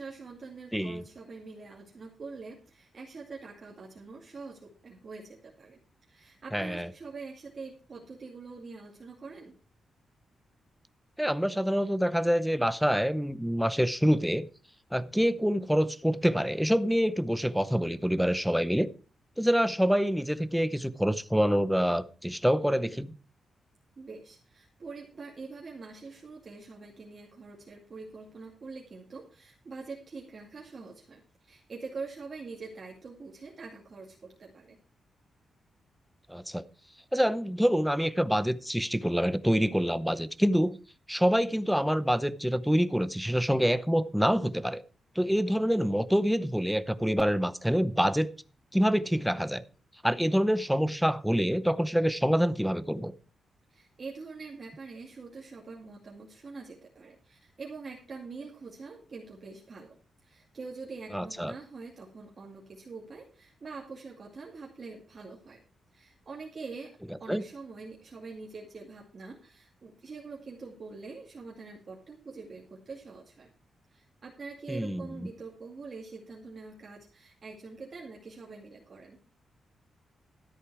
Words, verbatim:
তার সন্তানদের খরচ জি। সবাই মিলে আলোচনা করলে একসাথে টাকা বাঁচানোর সহজ উপায় হয়ে যেতে পারে। আপনারা হ্যাঁ। কি সবাই একসাথে এই পদ্ধতিগুলো নিয়ে আলোচনা করেন? হ্যাঁ, আমরা সাধারণত দেখা যায় যে বাসায় উম মাসের শুরুতে আ কে কোন খরচ করতে পারে এসব নিয়ে একটু বসে কথা বলি পরিবারের সবাই মিলে। তাছাড়া সবাই নিজে থেকে কিছু খরচ কমানোর আ চেষ্টাও করে দেখি। বেশ। পরিবার এভাবে মাসের শুরুতে সবাইকে নিয়ে খরচের পরিকল্পনা করলে কিন্তু বাজেট ঠিক রাখা সহজ হয়। এতে করে সবাই নিজের দায়িত্ব বুঝে টাকা খরচ করতে পারে। আচ্ছা। আচ্ছা আম ধরুন আমি একটা বাজেট সৃষ্টি করলাম, একটা তৈরি করলাম বাজেট। কিন্তু সবাই কিন্তু আমার বাজেট যেটা তৈরি করেছি সেটার সঙ্গে একমত নাও হতে পারে। তো এই ধরনের মতভেদ হলে একটা পরিবারের মাঝখানে বাজেট কিভাবে ঠিক রাখা যায়? আর এ ধরনের সমস্যা হলে তখন সেটাকে সমাধান কিভাবে করব? এই ধরনের ব্যাপারে শুরুতে সবার মতামত শোনা যেতে পারে এবং একটা মিল খোঁজা কিন্তু বেশ ভালো। কেউ যদি একমত আচ্ছা। না হয় তখন অন্য কিছু উপায় বা আপোষের কথা ভাবলে ভালো হয়। অনেকে ঠিক আছে। অনেক সময় সবাই নিজের যে ভাবনা উম, সেগুলো কিন্তু বললে সমাধানের পথটা খুঁজে বের করতে সহজ হয়। আপনারা কি হুম। এরকম বিতর্ক হলে সিদ্ধান্ত নেওয়ার কাজ একজনকে দেন নাকি সবাই মিলে করেন?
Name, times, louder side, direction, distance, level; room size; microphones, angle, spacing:
voice 1, 0.0-5.8 6.1-9.6 24.0-34.8 53.7-60.0 60.2-65.6 65.9-73.5 73.9-79.2, right 4 dB, 40° right, 2.3 m, -44 dB
voice 2, 0.7-1.0 6.5-6.9 11.2-14.5 14.9-18.9 19.4-23.1 36.3-36.6 37.1-40.8 41.1-44.8 45.2-48.3 48.7-49.6 50.0-53.1 61.1-61.5 67.3-67.4 74.7-75.3, equal, ahead, 0.7 m, -26 dB
13.5 x 8.2 x 4.7 m
wide cardioid pair, 145°, 0 cm